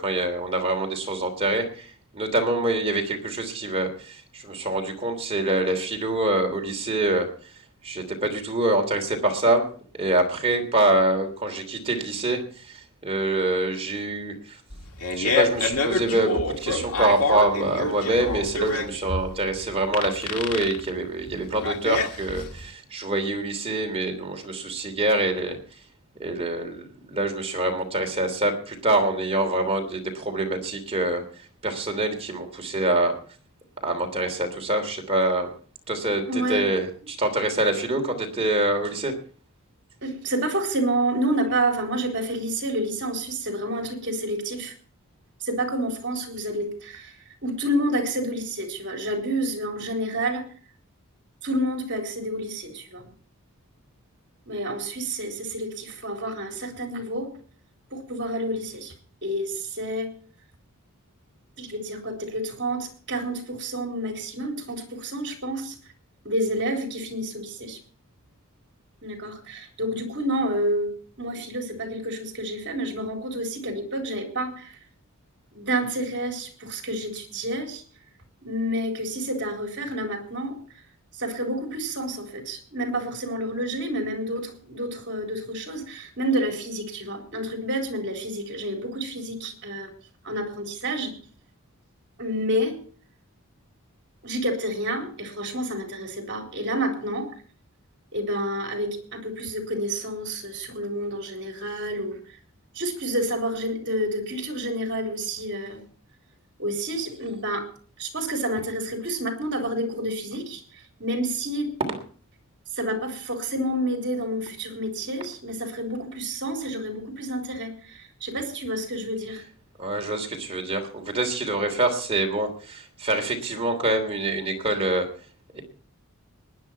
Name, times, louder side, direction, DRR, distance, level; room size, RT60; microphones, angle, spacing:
voice 1, 0.0-7.3 7.8-9.7 9.9-14.6 15.1-25.6 26.2-31.2 31.6-33.2 33.8-35.5 35.9-39.1 111.9-112.0 119.8-125.1 125.5-125.6, right 2 dB, 25° right, 3 dB, 3.0 m, -25 dB
Fart, 14.7-22.7, left 3 dB, 85° left, 1.8 m, -27 dB
voice 2, 36.3-36.7 40.0-44.7 45.4-50.4 51.4-53.1 54.5-57.3 57.9-58.9 59.2-60.1 61.6-65.8 66.2-67.8 69.0-74.8 75.5-77.8 78.4-80.6 81.1-89.9 90.2-91.1 92.2-92.8 94.2-97.3 98.1-102.2 102.7-105.8 106.6-107.7 108.0-111.8 112.7-119.4, right 1 dB, 55° right, 4 dB, 3.9 m, -29 dB
19.5 x 10.0 x 4.6 m, 0.43 s
head